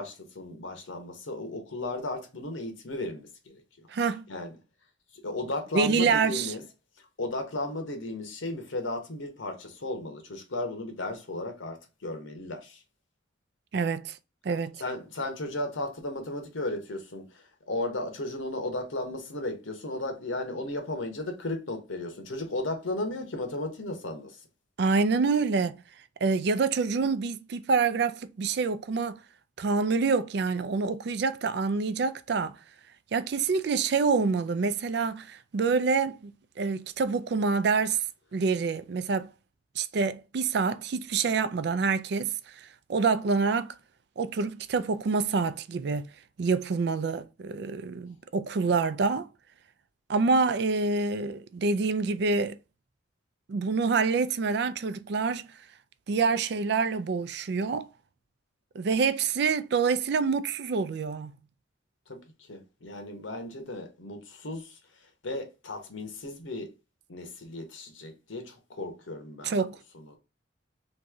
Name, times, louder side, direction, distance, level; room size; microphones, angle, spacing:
voice 1, 0.0-3.6 4.3-4.5 5.1-6.6 7.2-12.8 14.8-24.5 62.1-66.7 67.1-69.6 69.9-70.2, left 2 dB, 90° left, 1.0 m, -35 dB
voice 2, 3.9-4.3 5.7-6.5 13.7-14.2 14.4-14.8 24.8-25.8 26.2-29.2 29.6-32.6 33.1-36.3 36.6-38.0 38.3-39.3 39.8-43.7 44.2-46.1 46.4-49.3 50.1-52.6 53.5-55.5 56.1-57.9 58.7-61.4 69.4-69.8, right 4 dB, 55° right, 0.4 m, -27 dB
3.1 x 2.6 x 3.5 m
head